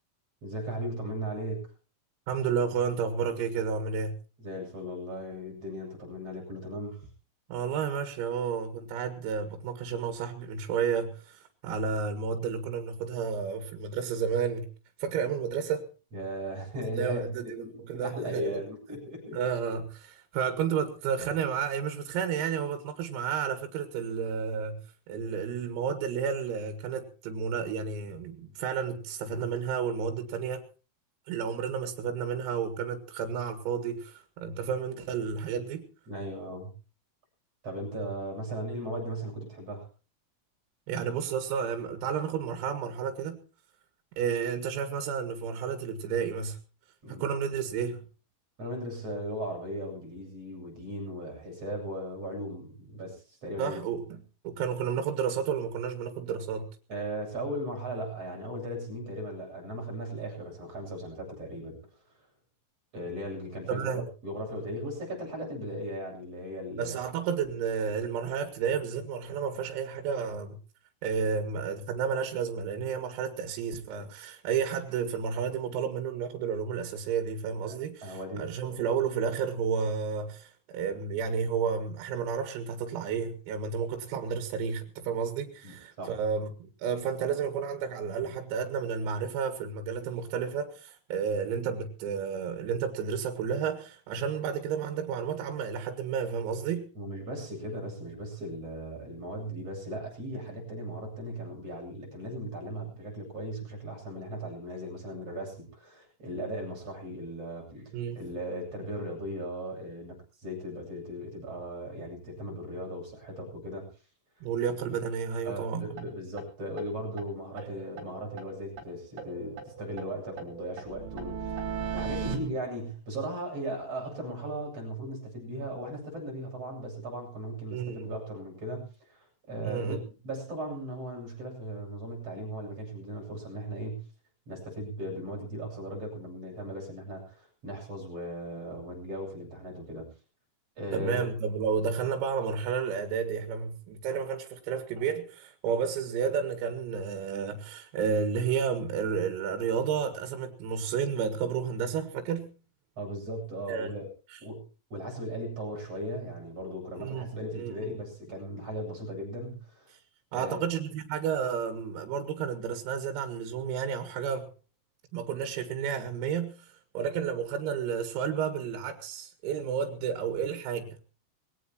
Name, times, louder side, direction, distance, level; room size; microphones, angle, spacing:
voice 1, 0.4-1.7 4.4-7.1 16.1-19.4 36.1-36.7 37.6-39.9 47.0-47.3 48.6-54.0 56.9-61.8 62.9-67.0 77.7-78.5 85.6-86.1 96.9-113.9 115.5-130.0 130.2-134.1 134.5-140.1 140.8-141.2 153.0-154.1 154.4-154.6 154.9-159.9 160.3-160.6, equal, 30° right, 8.8 m, -37 dB
voice 2, 2.3-4.2 7.5-14.7 15.0-15.9 16.9-18.6 19.3-24.8 25.1-30.7 31.3-35.8 40.9-43.4 44.2-46.6 47.1-48.0 53.6-54.0 54.4-56.7 63.7-64.1 66.7-70.6 71.0-96.9 107.9-108.2 114.4-116.0 122.3-122.5 127.7-128.1 129.6-130.0 140.9-152.5 153.7-153.9 154.3-154.4 157.0-158.0 160.3-164.5 165.1-171.0, right 6 dB, 90° right, 4.6 m, -31 dB
sound 1, 116.0-116.1 116.4-116.5 116.8-116.9 117.2-117.3 117.6-118.9 119.2-122.4, right 6 dB, 60° right, 6.0 m, -37 dB
22.5 x 17.5 x 3.0 m
omnidirectional pair, 6.0 m